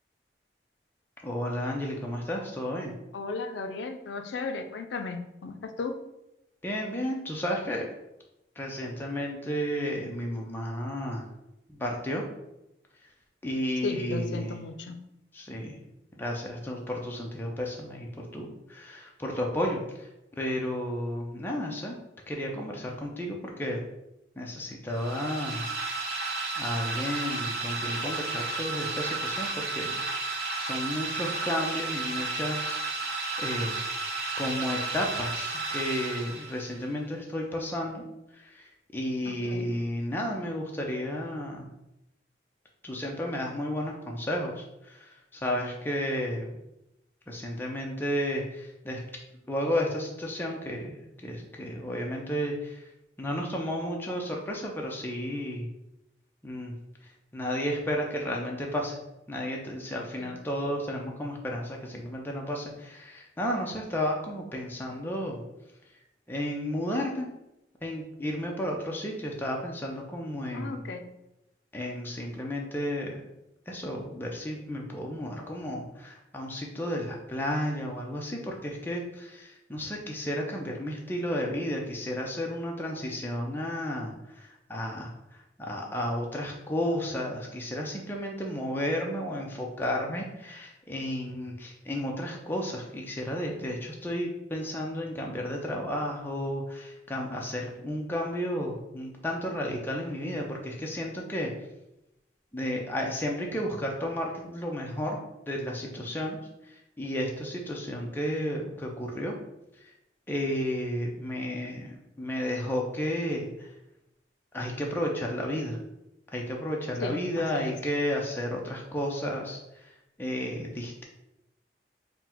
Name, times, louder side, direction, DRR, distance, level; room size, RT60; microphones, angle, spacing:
voice 1, 1.2-2.9 6.6-7.9 8.6-11.3 11.7-12.2 13.4-14.6 15.3-15.8 16.2-20.1 20.3-22.0 22.3-23.8 24.4-25.7 26.6-30.0 30.2-32.8 33.4-33.8 34.4-38.0 38.3-41.7 42.8-46.6 47.3-49.0 49.5-52.9 53.2-55.7 56.4-56.7 57.3-65.4 66.3-67.3 67.8-70.9 71.7-73.2 73.7-85.1 85.6-101.5 102.5-105.2 105.5-106.4 106.7-109.3 110.3-113.7 114.5-115.8 116.3-119.6 120.2-121.0, equal, 10° left, -1 dB, 0.5 m, -32 dB
voice 2, 3.1-5.9 13.8-15.0 39.3-39.7 60.0-60.3 70.5-71.1 117.0-117.7, left 4 dB, 90° left, 7 dB, 0.4 m, -35 dB
sound 1, 24.9-36.8, right 3 dB, 70° right, 0.9 m, -32 dB
3.8 x 2.1 x 4.4 m, 0.90 s
head